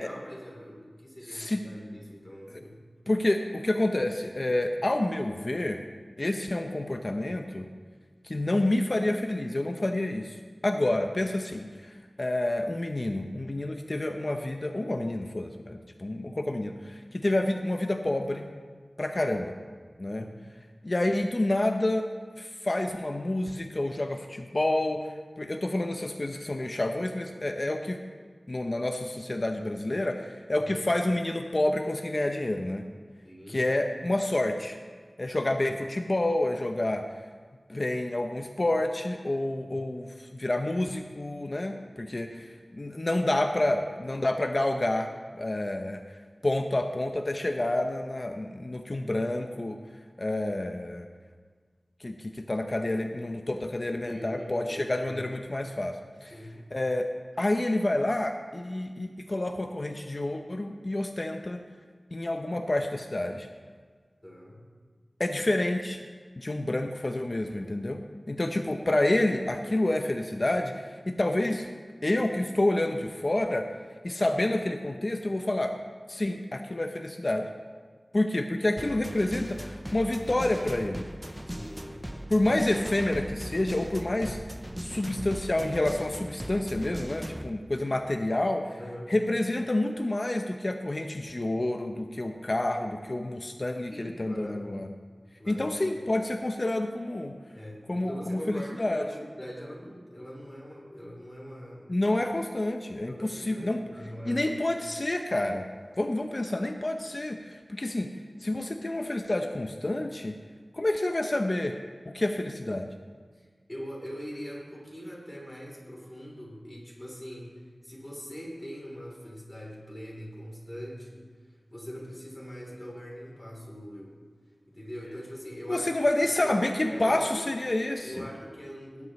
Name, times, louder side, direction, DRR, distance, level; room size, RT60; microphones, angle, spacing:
voice 1, 0.0-2.8 20.0-20.3 30.6-30.7 33.2-33.6 39.6-39.8 54.0-55.3 56.3-56.7 64.2-64.6 81.5-82.1 88.8-89.1 93.9-94.8 95.4-95.7 97.5-101.9 103.0-104.6 113.3-124.2 124.7-127.5 128.0-129.1, equal, 15° left, -3 dB, 3.6 m, -42 dB
voice 2, 1.3-1.6 2.5-2.6 3.1-5.8 6.2-7.7 8.2-10.4 10.6-11.9 12.2-18.5 19.0-19.5 20.0-20.3 20.8-22.1 22.4-25.1 25.4-28.0 28.5-32.9 33.5-34.8 35.2-37.0 37.7-46.0 46.4-49.8 50.2-51.1 52.0-56.3 56.7-57.1 57.4-61.6 62.1-63.5 65.2-66.0 66.4-71.7 72.0-73.7 74.0-75.7 76.1-77.5 78.1-81.0 82.3-84.4 84.8-88.8 89.1-94.9 95.5-97.4 97.9-99.0 101.9-103.8 104.2-105.6 106.0-108.1 108.4-110.4 110.7-111.8 112.1-112.9 125.7-128.3, left 1 dB, 40° left, 5 dB, 0.7 m, -28 dB
sound 1, 78.8-87.5, equal, 10° right, 0.7 m, -38 dB
18.0 x 11.0 x 3.2 m, 1.5 s
wide cardioid pair, 65°, 0 cm